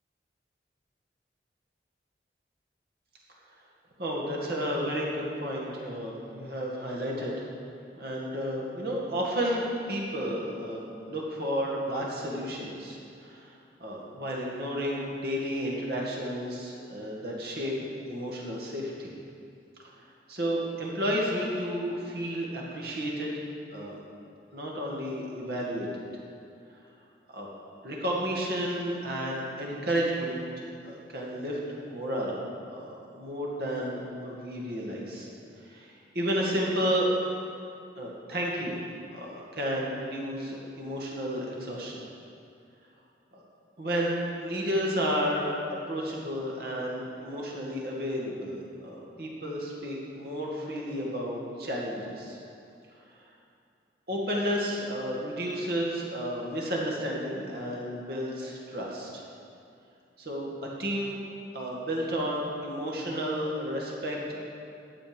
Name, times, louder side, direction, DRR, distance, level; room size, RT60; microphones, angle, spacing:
voice 1, 4.0-7.3 8.0-17.8 18.1-19.1 20.3-23.3 23.7-24.0 24.5-26.0 27.3-27.5 27.8-32.4 32.7-32.9 33.2-35.3 35.6-37.1 38.0-38.7 39.1-42.0 43.3-43.4 43.8-45.5 45.9-52.4 54.1-59.2 60.2-60.5 60.8-61.1 61.5-64.4, equal, 55° right, -3 dB, 2.0 m, -32 dB
12.0 x 7.7 x 5.3 m, 2.5 s
head